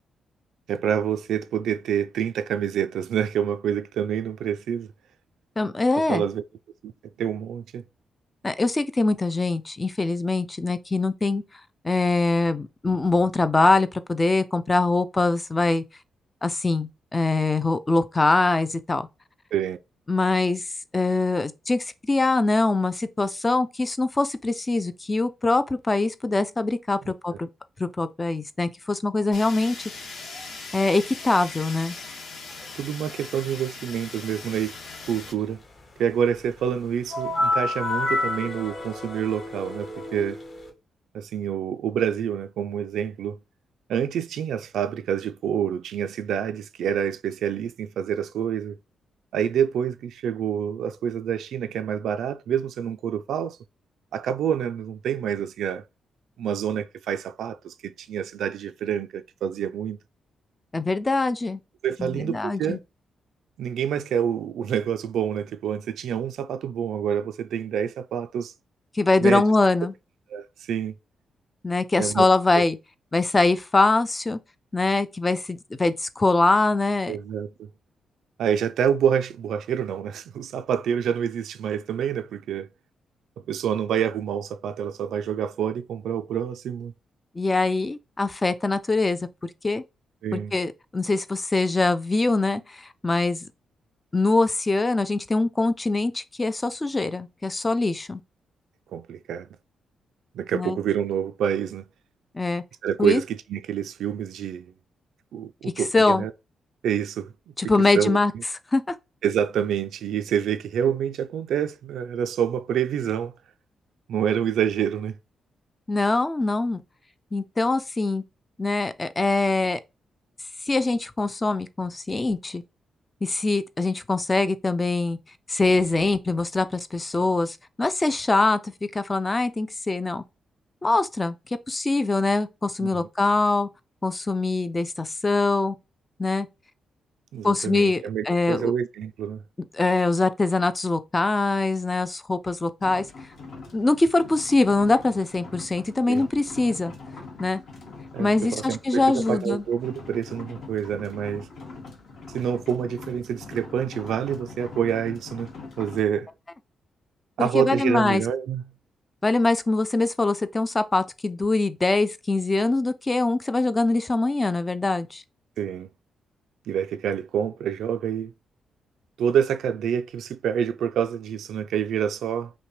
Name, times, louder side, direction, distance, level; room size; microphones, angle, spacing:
voice 1, 0.7-4.9 6.1-6.4 6.8-6.9 7.2-7.8 19.5-19.8 32.7-34.8 35.1-35.6 36.0-40.4 41.1-43.4 43.9-48.8 49.3-53.6 54.1-55.8 56.4-60.0 61.8-62.8 63.6-68.5 69.2-69.4 70.3-70.9 72.0-72.2 77.1-77.5 78.4-82.7 83.5-86.9 90.2-90.5 98.9-99.5 100.3-101.8 102.8-104.7 105.3-106.3 106.8-107.3 108.0-108.4 109.2-113.3 114.1-115.2 132.8-133.1 137.3-139.4 146.1-146.2 148.1-151.5 152.3-155.5 155.8-156.3 157.4-158.6 165.6-165.9 166.7-168.3 169.2-172.5, right 8 dB, 85° right, 0.3 m, -27 dB
voice 2, 5.6-6.2 8.4-11.4 11.8-15.8 16.4-19.1 20.1-20.6 20.9-27.5 27.8-29.9 30.7-32.0 60.7-61.6 62.0-62.8 68.9-69.9 71.6-72.8 73.1-74.4 74.7-77.2 87.4-89.8 90.3-93.4 94.1-98.2 100.5-100.8 102.3-102.6 103.0-103.2 105.6-106.2 107.6-108.3 108.7-108.9 115.9-116.8 117.3-118.2 118.6-119.8 120.7-122.6 123.2-125.2 125.5-130.2 130.8-131.4 131.7-133.7 134.0-135.8 136.2-136.5 137.4-138.7 139.7-143.1 143.7-146.9 147.4-147.6 148.2-149.6 157.4-158.2 159.2-165.2, left 3 dB, 15° left, 0.3 m, -23 dB
Fire, 29.3-35.3, left 3 dB, 75° left, 1.4 m, -40 dB
sound 1, 37.1-40.7, left 2 dB, 35° left, 1.1 m, -28 dB
sound 2, 142.8-156.0, left 3 dB, 50° left, 1.3 m, -42 dB
5.7 x 2.1 x 3.1 m
wide cardioid pair, 165°, 0 cm